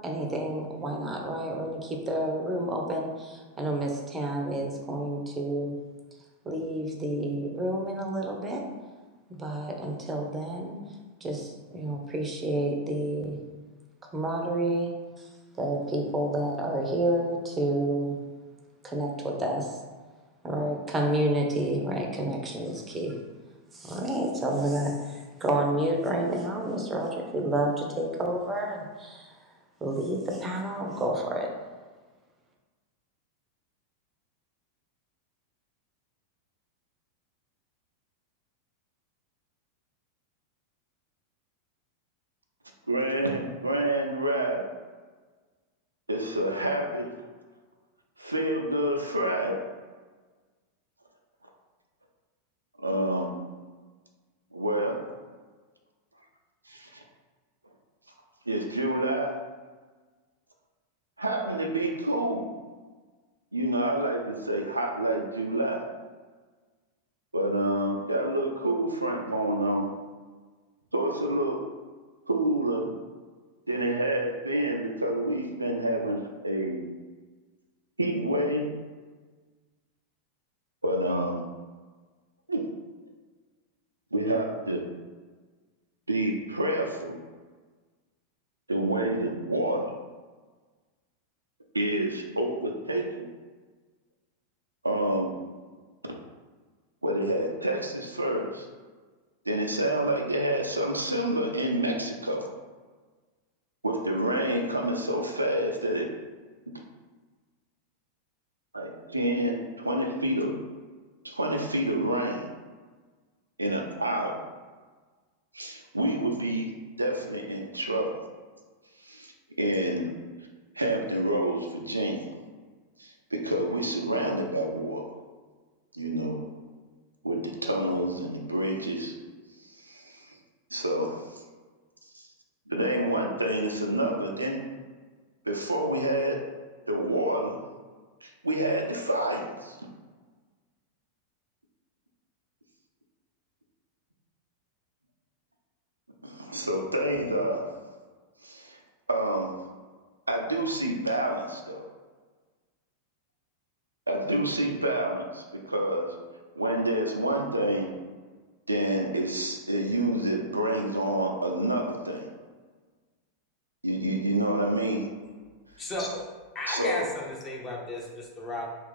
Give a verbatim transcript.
anything, why not, right? We're going to keep the room open. I know Miss Tam is going to leave the room in a little bit, but until then, just, you know, appreciate the camaraderie, the people that are here to connect with us. Our community, right? Connection is key. All right, so I'm going to go on mute right now. Mister Roderick, we'd love to take over and lead the panel. Go for it. Grand, grand rap. It's a happy, feel-good Friday. Um, well, it's July. Happen to be cool. You know, I like to say hot like July. But um, got a little cool front going on. So it's a little cooler than it has been because we've been having a heat wave. But um, we have to be prayerful the way the water is overtaken. Um, where they had Texas first. Then it sounded like they had something similar in Mexico with the rain coming so fast that it like ten, twenty feet of twenty feet of rain in an hour. We would be definitely in trouble in Hampton Roads, Virginia, because we're surrounded by water, you know, with the tunnels and the bridges. So, but it ain't one thing, it's another. Then before we had the water, we had the fires. So things are, um, I do see balance though. I do see balance because when there's one thing, then it's it usually brings on another thing. You you, you know what I mean? So I so, got something to say about this, Mister Rob.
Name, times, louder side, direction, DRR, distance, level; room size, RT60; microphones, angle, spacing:
voice 1, 0.0-5.7 6.4-8.6 9.3-10.8 11.2-13.4 14.1-14.9 15.6-18.2 18.8-19.8 20.4-23.1 23.7-29.3 29.8-31.5, right 1 dB, 20° right, 1 dB, 0.5 m, -29 dB
voice 2, 42.9-44.7 46.1-47.1 48.2-49.6 52.8-53.3 54.5-55.0 56.7-57.0 58.5-59.4 61.2-62.5 63.5-65.9 67.3-69.9 70.9-71.6 72.3-73.0 73.7-76.8 78.0-78.7 80.8-81.4 82.5-82.7 84.1-84.8 86.1-87.2 88.7-89.9 91.7-93.3 94.8-95.3 96.0-96.1 97.0-98.7 99.5-102.5 103.8-106.1 106.7-106.8 108.7-110.6 111.2-112.5 113.6-114.4 115.5-116.7 117.0-118.2 119.0-119.3 119.6-120.1 120.8-122.3 123.0-125.1 125.9-126.4 127.2-129.1 129.6-130.4 130.7-131.4 132.1-132.2 132.7-134.6 135.5-136.4 136.9-137.6 138.2-139.8 146.2-147.7 148.4-148.8 149.1-149.6 150.3-151.8 154.1-156.1 156.6-157.9 158.7-162.3 163.8-165.1 166.7-167.1, right 1 dB, 80° right, 2 dB, 0.3 m, -28 dB
voice 3, 165.8-168.7, left 1 dB, 20° left, -2 dB, 0.7 m, -34 dB
3.0 x 2.4 x 3.2 m, 1.4 s
figure-of-eight pair, 90°, 0 cm